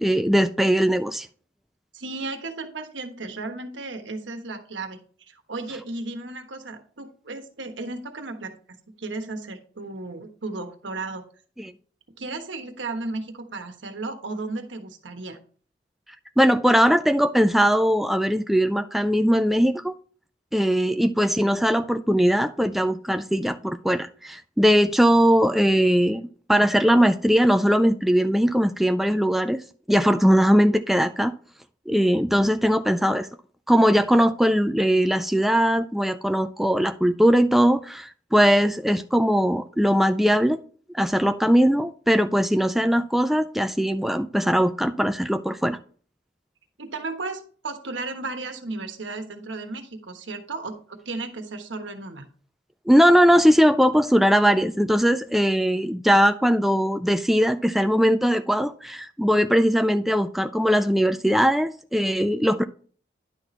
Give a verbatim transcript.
eh, despegue el negocio. Sí, hay que ser pacientes, realmente esa es la clave. Oye, y dime una cosa, tú, este, en esto que me platicas, que quieres hacer tu, tu doctorado, Sí. ¿quieres seguir quedando en México para hacerlo o dónde te gustaría? Bueno, por ahora tengo pensado, a ver, inscribirme acá mismo en México, eh, y pues si no se da la oportunidad, pues ya buscar sí ya por fuera. De hecho, eh, para hacer la maestría no solo me inscribí en México, me inscribí en varios lugares y afortunadamente quedé acá. Eh, entonces tengo pensado eso. Como ya conozco el- eh, la ciudad, como ya conozco la cultura y todo, pues es como lo más viable hacerlo acá mismo, pero pues si no se dan las cosas, ya sí voy a empezar a buscar para hacerlo por fuera. Y también puedes postular en varias universidades dentro de México, ¿cierto? ¿O, o tiene que ser solo en una? No, no, no, sí, sí, me puedo postular a varias. Entonces, eh, ya cuando decida que sea el momento adecuado, voy precisamente a buscar como las universidades, eh, los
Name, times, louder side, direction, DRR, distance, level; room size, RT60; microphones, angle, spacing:
voice 1, 0.0-1.3 11.6-11.7 16.4-19.9 20.5-26.2 26.5-29.6 29.9-31.3 31.9-33.3 33.7-40.6 40.9-45.8 52.9-62.6, equal, ahead, 8 dB, 0.3 m, -20 dB
voice 2, 1.9-8.6 9.0-11.3 12.2-15.4 32.7-32.8 46.8-52.3, right 3 dB, 80° right, 6 dB, 1.3 m, -34 dB
10.5 x 4.2 x 4.5 m, 0.43 s
head